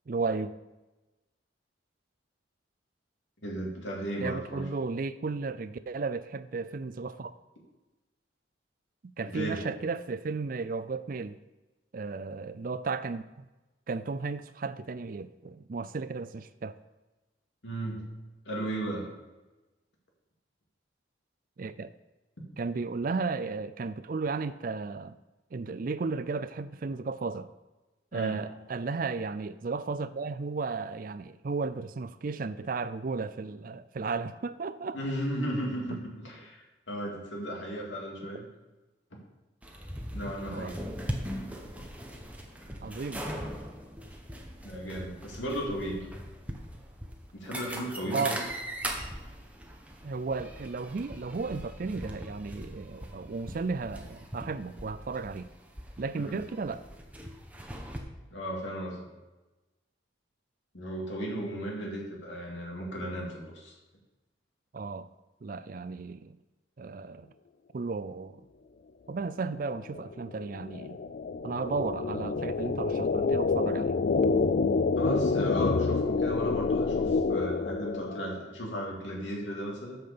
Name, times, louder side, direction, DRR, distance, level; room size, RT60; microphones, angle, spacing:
voice 1, 0.1-0.5 4.2-7.3 9.2-11.4 11.9-13.5 13.9-16.7 21.6-21.9 22.6-25.2 25.5-27.5 28.1-35.0 40.5-40.7 42.8-43.5 48.1-48.4 50.0-55.5 56.0-56.8 64.7-65.1 65.4-66.4 66.8-67.3 67.7-68.4 69.1-71.0 71.4-73.9, right 4 dB, 45° right, 13 dB, 0.4 m, -34 dB
voice 2, 3.4-4.6 9.3-9.7 17.6-18.1 18.4-19.1 28.1-28.5 34.9-38.4 40.1-40.8 44.6-46.1 47.3-48.4 56.1-56.4 58.3-59.1 60.7-63.7 74.9-80.0, right 1 dB, 75° left, -1 dB, 2.6 m, -35 dB
sound 1, 39.6-58.0, right 1 dB, 5° right, 1.0 m, -40 dB
sound 2, 69.5-78.4, left 4 dB, 45° left, 0.3 m, -28 dB
8.7 x 5.8 x 6.8 m, 1.1 s
head